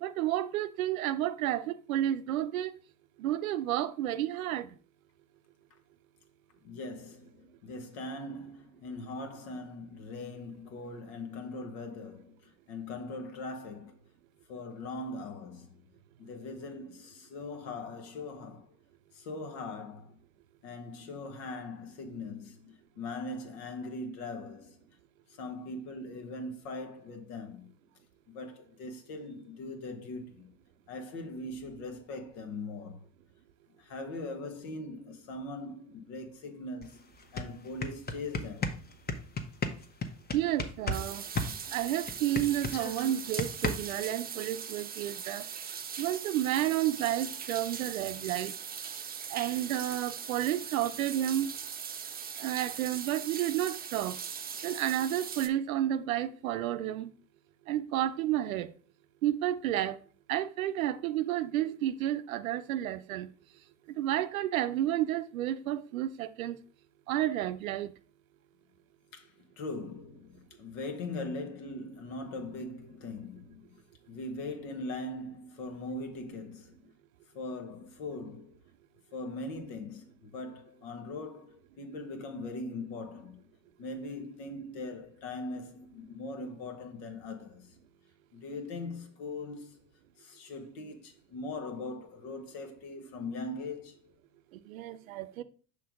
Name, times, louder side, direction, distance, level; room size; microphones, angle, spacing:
voice 1, 0.0-2.7 3.2-4.7 40.3-41.2 41.7-45.5 46.0-48.5 49.3-51.5 52.4-54.2 54.6-57.1 57.7-58.7 59.2-60.0 60.3-63.3 64.0-66.6 67.1-67.9 94.7-95.4, right 12 dB, 90° right, 0.5 m, -31 dB
voice 2, 6.6-14.0 14.5-15.7 16.2-18.7 19.1-20.2 20.6-24.8 25.3-27.7 28.3-30.5 30.9-33.0 33.8-37.0 37.3-38.8 69.1-73.8 74.1-76.9 77.3-78.6 79.1-83.4 83.8-87.8 88.3-89.8 90.2-94.0, left 2 dB, 70° left, 1.3 m, -41 dB
sound 1, 36.8-36.9 37.2-41.1 41.4-44.1, left 3 dB, 25° left, 0.9 m, -33 dB
sound 2, 40.9-55.5, right 7 dB, 25° right, 0.5 m, -40 dB
5.8 x 3.3 x 5.1 m
hypercardioid pair, 75°, 40 cm